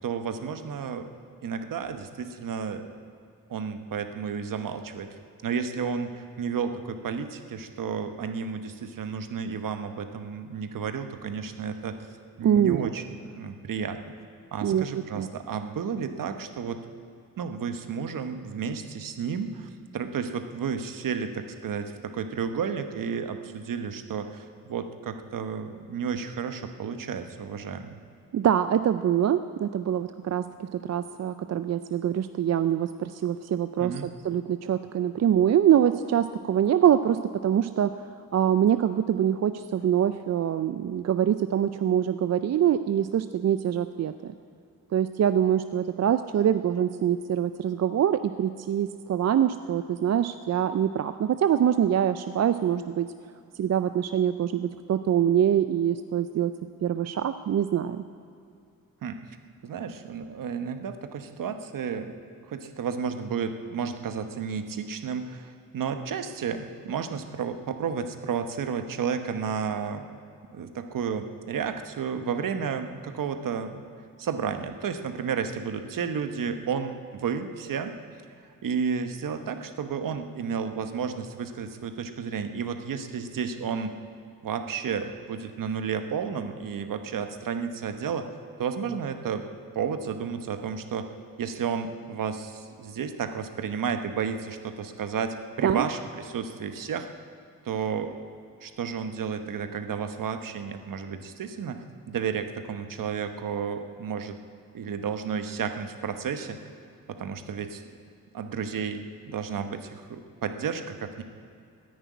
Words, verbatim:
то, возможно, иногда действительно он поэтому и замалчивает. Но если он не вел такой политики, что они ему действительно нужны и вам об этом не говорил, то, конечно, это не М. очень м, приятно. А скажи, Мгм. пожалуйста, а было ли так, что вот, ну, вы с мужем вместе с ним, тр- то есть вот вы сели, так сказать, в такой треугольник и обсудили, что вот как-то не очень хорошо получается, уважаемый? Да, это было. Это было вот как раз-таки в тот раз, о котором я тебе говорю, что я у него спросила все вопросы Мгм. абсолютно четко и напрямую. Но вот сейчас такого не было, просто потому что а, мне как будто бы не хочется вновь э, говорить о том, о чем мы уже говорили, и слышать одни и те же ответы. То есть я думаю, что в этот раз человек должен синициировать разговор и прийти со словами, что ты знаешь, я не прав. Но хотя, возможно, я и ошибаюсь, может быть, всегда в отношениях должен быть кто-то умнее и стоит сделать этот первый шаг, не знаю. Хм. Знаешь, н- э, иногда в такой ситуации, хоть это, возможно, будет, может казаться неэтичным, но отчасти можно спрово- попробовать спровоцировать человека на э, такую реакцию во время какого-то собрания. То есть, например, если будут те люди, он, вы, все, и сделать так, чтобы он имел возможность высказать свою точку зрения. И вот если здесь он вообще будет на нуле полном и вообще отстранится от дела, то, возможно, это повод задуматься о том, что если он вас здесь так воспринимает и боится что-то сказать при Да? вашем присутствии всех, то что же он делает тогда, когда вас вообще нет? Может быть, действительно доверие к такому человеку может или должно иссякнуть в процессе, потому что ведь от друзей должна быть их поддержка, как ни.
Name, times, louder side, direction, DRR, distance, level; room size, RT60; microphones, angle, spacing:
voice 1, 0.0-1.1 1.4-2.9 3.5-12.0 12.4-14.0 14.5-16.8 17.4-28.0 33.8-34.1 59.0-59.2 59.6-62.1 62.5-70.1 70.5-73.8 74.2-77.9 78.6-84.0 84.4-88.3 88.6-89.5 89.7-91.1 91.4-97.1 97.6-98.2 98.6-104.4 104.7-106.6 107.1-107.8 108.3-111.2, right 6 dB, 70° right, 8 dB, 1.1 m, -32 dB
voice 2, 12.4-12.9 14.6-15.3 28.3-44.3 44.9-53.1 53.6-56.5 56.8-58.0 95.6-95.8, right 9 dB, 50° right, 10 dB, 0.4 m, -24 dB
13.5 x 10.0 x 9.4 m, 2.3 s
wide cardioid pair, 135°, 34 cm